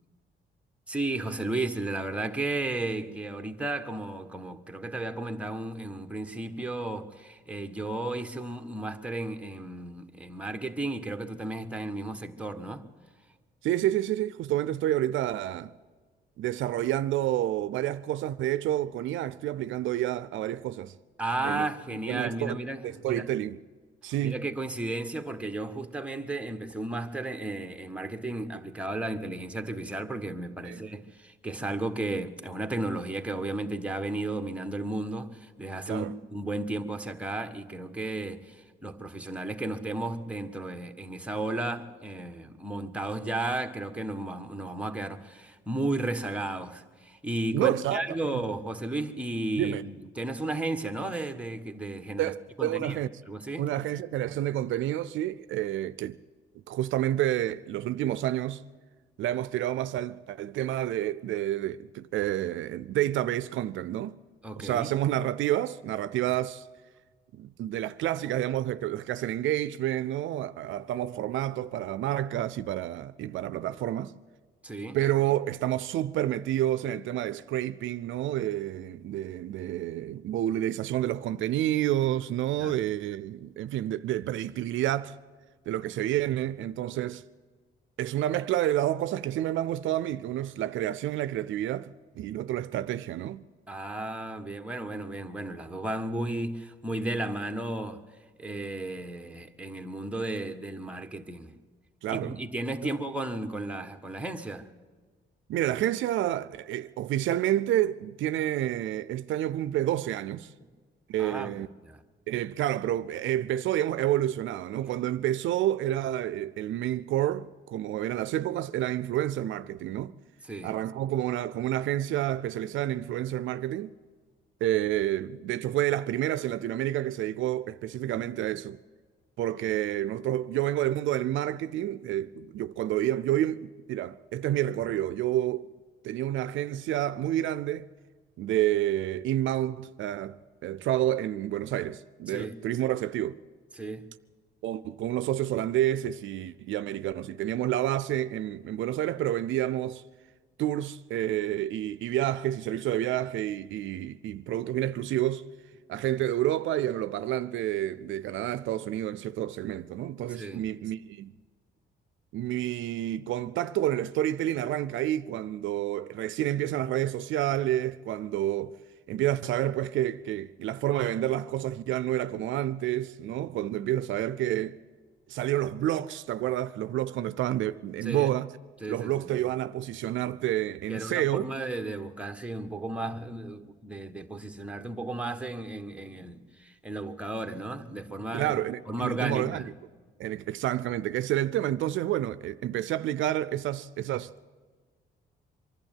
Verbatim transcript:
Sí, José Luis, la verdad que, que ahorita, como, como creo que te había comentado un- en un principio, eh, yo hice un, un máster en, en- en marketing y creo que tú también estás en el mismo sector, ¿no? Sí, sí, sí, sí, sí. Justamente estoy ahorita desarrollando varias cosas. De hecho, con I A estoy aplicando I A a a varias cosas en Ah, en genial, temas mira, de mira, mira. storytelling. Mira qué Sí, coincidencia, porque yo justamente empecé un máster eh, en marketing aplicado a la inteligencia artificial, porque me sí, parece que es algo que es una tecnología que obviamente ya ha venido dominando el mundo desde hace un, claro. un buen tiempo hacia acá, y creo que los profesionales que no estemos dentro de en esa ola eh, montados ya, creo que nos, va- nos vamos a quedar muy rezagados. Y No, cuéntame exacto. algo, José Luis, Dime. y tienes una agencia, ¿no? De, de, de generación de Te- Tengo una contenido, agencia, algo así. una agencia de generación de contenidos, sí, eh, que justamente los últimos años la hemos tirado más al, al tema de, de- de, eh, database content, ¿no? O Ok, sea, hacemos narrativas, narrativas de las clásicas, digamos, de que, los que hacen engagement, ¿no? Adaptamos formatos para marcas y para, y para plataformas, sí. pero estamos súper metidos en el tema de scraping, ¿no? De, de, de modularización de los contenidos, ¿no? Ya. De, en fin, de, de predictibilidad de lo que se viene. Entonces, es una mezcla de las dos cosas que siempre me han gustado a mí, que uno es la creación y la creatividad y el otro la estrategia, ¿no? Ah, bien, bueno, bueno, bien, bueno, las dos van muy, muy de la mano eh, en el mundo de- del marketing. ¿Y, y Claro. tienes tiempo con, con la, con la agencia? Mira, la agencia eh, eh, oficialmente tiene, este año cumple doce años. Eh, Ah, ya. eh, claro, pero empezó, digamos, ha evolucionado, ¿no? Cuando empezó era eh, el main core, como eran las épocas, era influencer marketing, ¿no? Sí, Arrancó como una, como una agencia especializada en influencer marketing. Eh, de hecho, fue de las primeras en Latinoamérica que se dedicó específicamente a eso. Porque nosotros, yo vengo del mundo del marketing. Eh, yo cuando iba, yo, vi- mira, este es mi recorrido. Yo tenía una agencia muy grande de inbound eh, eh, travel en Buenos Aires, del sí, turismo receptivo, sí. con, con unos socios holandeses y, y americanos. Y teníamos la base en, en Buenos Aires, pero vendíamos tours eh, y, y viajes y servicios de viaje y, y- y productos bien exclusivos a gente de Europa y angloparlante de, de Canadá, Estados Unidos en ciertos segmentos, ¿no? Entonces, mi, Sí. mi, mi contacto con el storytelling arranca ahí, cuando recién empiezan las redes sociales, cuando empiezas a ver pues que, que la forma de vender las cosas ya no era como antes, ¿no? Cuando empiezas a ver que salieron los blogs, ¿te acuerdas? Los blogs cuando estaban de- en Sí, boga, sí, los sí, blogs sí, te sí. iban a posicionarte Que en era una S E O. forma de, de buscar, sí, un poco más, eh, de, de posicionarte un poco más en, en, en el, en los buscadores, ¿no? De forma, de Claro, en, forma en el tema orgánica. orgánico. En- exactamente, que ese era el tema. Entonces, bueno, eh, empecé a aplicar esas, esas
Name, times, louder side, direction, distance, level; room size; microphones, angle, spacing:
voice 1, 0.9-12.8 21.2-23.3 24.2-52.3 52.6-53.0 53.3-53.7 64.4-64.9 74.6-75.0 82.6-82.8 93.7-98.0 98.4-101.5 102.1-104.7 111.2-112.0 120.5-120.7 142.3-142.5 143.7-144.0 160.3-160.7 178.0-178.3 178.8-179.4 180.9-188.6 188.9-189.7, right 2 dB, 5° right, 1.4 m, -34 dB
voice 2, 13.6-15.7 16.4-20.9 21.4-21.7 22.1-23.6 24.0-24.4 30.6-30.8 35.9-36.1 47.5-48.4 49.6-49.8 52.2-53.1 53.6-56.2 56.7-58.6 59.2-64.2 64.6-66.7 67.3-74.1 74.9-85.2 85.7-87.2 88.0-93.4 102.0-102.4 102.8-102.9 105.5-110.5 111.1-111.7 112.3-120.1 120.6-123.9 124.6-128.8 129.4-135.7 136.0-137.9 138.4-143.4 144.6-150.0 150.6-155.5 155.9-161.4 162.3-168.8 169.1-174.8 175.3-178.5 178.9-181.5 188.3-189.7 190.2-194.3, right 13 dB, 80° right, 0.5 m, -29 dB
24.0 x 12.0 x 9.1 m
cardioid pair, 90°, 20 cm